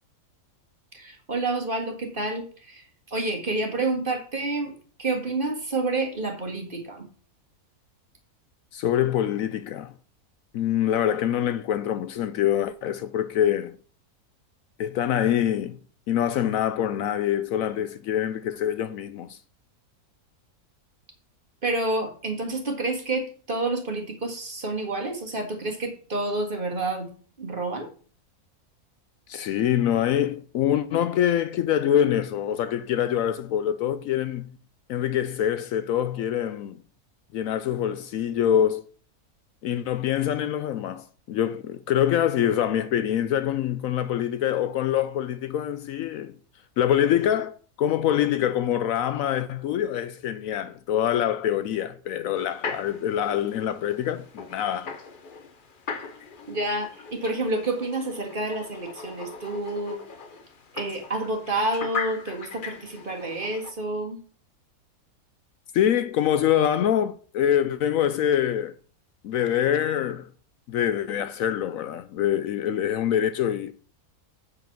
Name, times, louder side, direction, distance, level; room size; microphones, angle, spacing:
voice 1, 0.9-7.1 21.6-27.1 27.4-27.9 56.5-60.0 60.7-64.2, right 2 dB, 35° right, 1.7 m, -29 dB
voice 2, 8.7-9.9 10.5-13.8 14.8-15.8 16.1-19.4 29.3-34.5 34.9-36.8 37.3-38.9 39.6-46.4 46.8-55.0 56.2-56.3 65.7-68.7 69.2-70.3 70.7-73.8, left 10 dB, 70° left, 0.9 m, -25 dB
Kitchen Ambiance - Making Breakfast, 52.4-63.7, left 5 dB, 40° left, 0.8 m, -39 dB
7.8 x 5.0 x 5.9 m
omnidirectional pair, 1.6 m